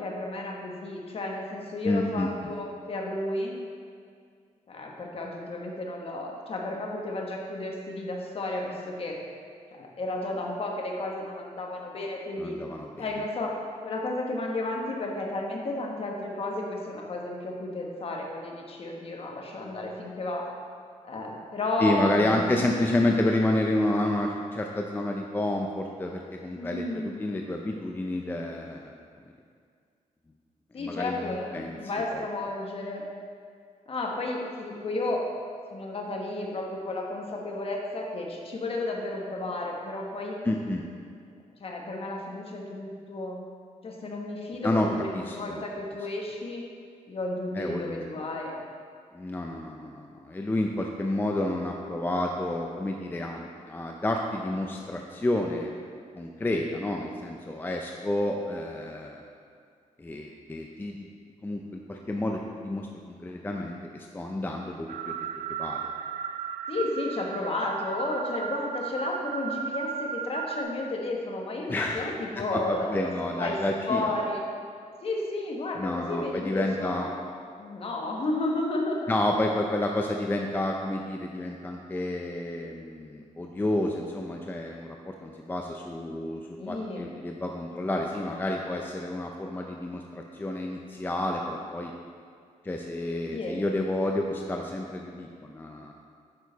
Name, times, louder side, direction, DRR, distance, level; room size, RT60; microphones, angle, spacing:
voice 1, 0.0-3.6 4.7-9.2 9.7-12.5 13.0-13.5 13.8-20.5 21.1-22.8 26.5-27.2 30.7-33.0 33.9-35.3 35.7-40.4 41.6-43.4 43.8-46.6 47.1-48.5 66.7-73.1 73.4-73.6 73.9-74.4 75.0-77.1 77.5-79.1 86.6-87.0 93.3-93.6, left 2 dB, 45° left, -1 dB, 1.3 m, -32 dB
voice 2, 1.8-2.3 12.4-13.1 21.8-28.9 30.8-31.8 32.1-32.2 40.4-40.8 44.6-44.9 45.1-45.6 47.5-48.1 49.1-55.7 56.2-59.2 60.0-61.0 61.4-65.1 65.6-65.9 71.7-72.1 72.5-74.1 75.8-77.1 79.1-91.9 92.6-95.9, left 1 dB, 15° left, 1 dB, 0.5 m, -30 dB
sound 1, 64.9-70.6, right 7 dB, 75° right, 0.5 m, -35 dB
9.6 x 6.4 x 4.0 m, 2.1 s
wide cardioid pair, 125°, 13 cm